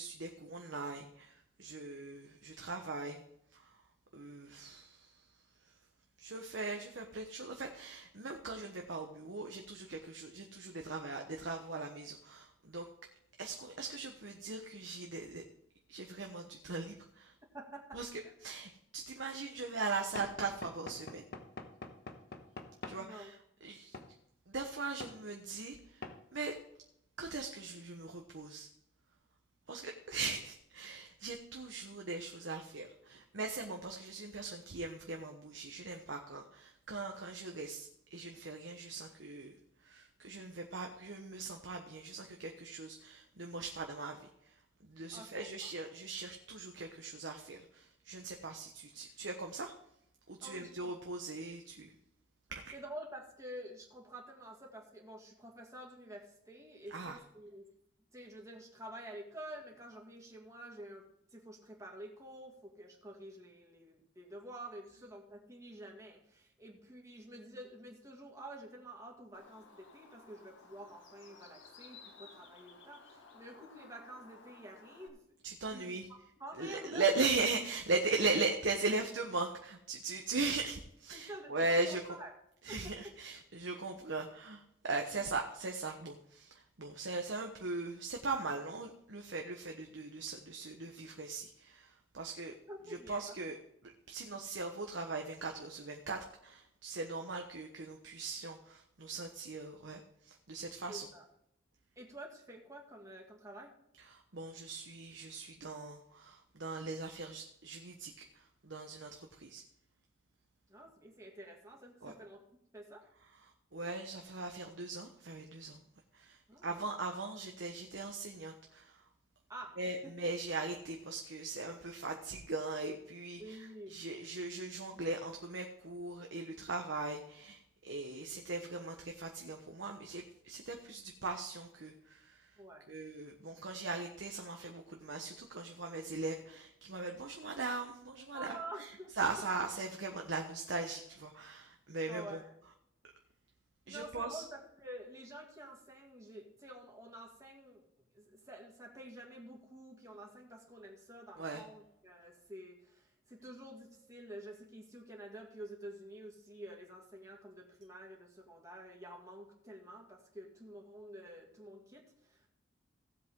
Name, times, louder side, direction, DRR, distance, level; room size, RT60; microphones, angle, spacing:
voice 1, 0.0-3.2 3.5-3.8 4.1-5.2 5.6-5.7 6.2-12.9 13.4-15.4 15.9-17.3 17.9-18.1 18.4-21.2 22.9-23.4 23.6-24.0 24.5-26.0 26.3-26.5 27.2-28.7 29.7-39.5 39.8-49.7 50.3-51.9 52.5-52.7 56.9-57.2 75.4-76.1 76.6-82.0 82.6-92.5 92.9-93.6 93.8-101.1 104.0-109.6 112.0-112.1 113.4-115.8 116.1-119.0 119.8-132.6 132.9-142.4 143.9-144.4 151.4-151.6, right 3 dB, 80° right, 3 dB, 1.1 m, -39 dB
voice 2, 17.5-18.0 18.2-18.3 22.9-23.3 29.7-29.8 45.1-45.7 50.4-50.9 52.7-57.6 58.1-61.1 61.3-75.2 75.7-76.0 76.4-77.3 81.1-82.3 82.7-83.1 85.1-85.2 92.7-93.3 100.9-101.2 102.0-103.7 110.7-112.4 112.7-113.0 116.5-116.9 119.5-119.8 120.0-120.1 123.4-124.0 132.6-132.9 138.3-139.1 142.1-142.5 143.9-147.8 148.1-162.5, right 1 dB, 15° right, -1 dB, 2.4 m, -49 dB
Knock / Wood, 20.2-23.0 23.9-24.1 25.0-25.2 26.0-26.2, left 3 dB, 60° left, 1.2 m, -46 dB
Bird, 69.3-75.1, left 4 dB, 85° left, 1.7 m, -57 dB
17.0 x 7.7 x 3.7 m, 0.74 s
head